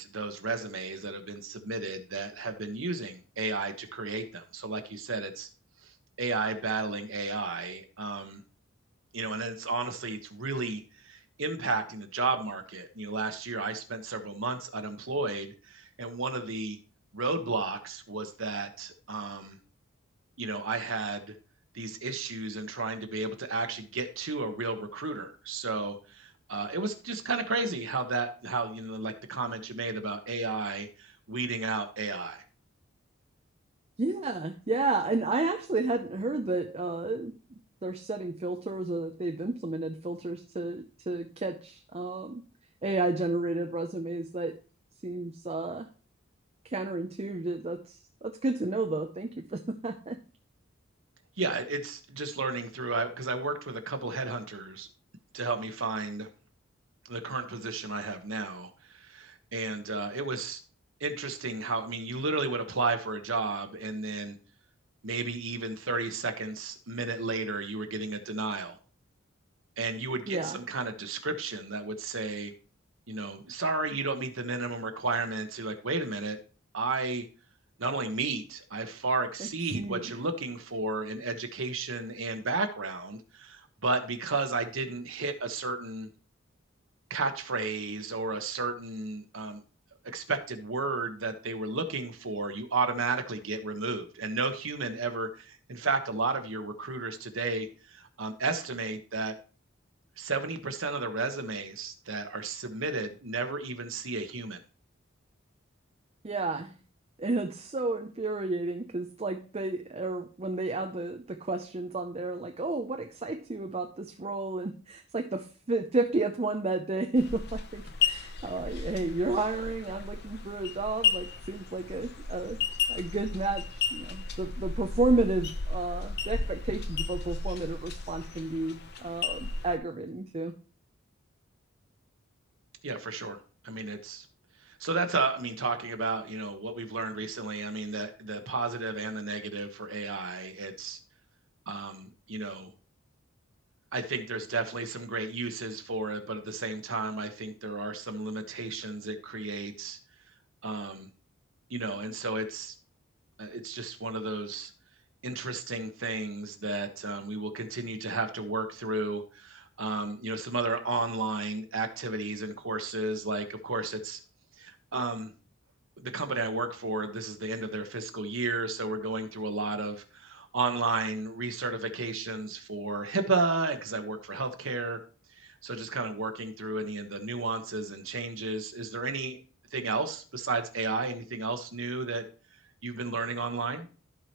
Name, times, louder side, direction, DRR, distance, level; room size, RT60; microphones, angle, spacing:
voice 1, 0.0-5.5 5.8-5.9 6.2-8.4 9.1-16.8 17.1-19.6 20.4-21.3 21.7-32.4 51.4-54.9 55.3-56.3 57.0-60.6 61.0-64.4 65.0-68.8 69.8-72.5 73.1-76.4 76.7-77.3 77.8-86.1 87.1-89.6 90.0-99.3 100.2-104.6 132.8-133.4 133.6-134.3 134.6-141.0 141.7-142.7 143.9-150.0 150.6-151.1 151.7-152.7 153.4-154.7 155.2-164.2 164.6-165.3 166.0-175.0 175.4-179.4 179.7-182.2 182.8-183.9, right 3 dB, 80° right, 6 dB, 1.3 m, -33 dB
voice 2, 34.0-42.4 42.8-44.6 45.0-45.9 46.6-50.2 70.3-70.6 79.4-80.1 106.2-106.8 107.2-122.6 122.9-130.6, right 2 dB, 30° right, 6 dB, 0.6 m, -32 dB
sound 1, 117.2-129.8, left 5 dB, 55° left, 0.8 m, -34 dB
14.5 x 5.0 x 3.0 m, 0.37 s
head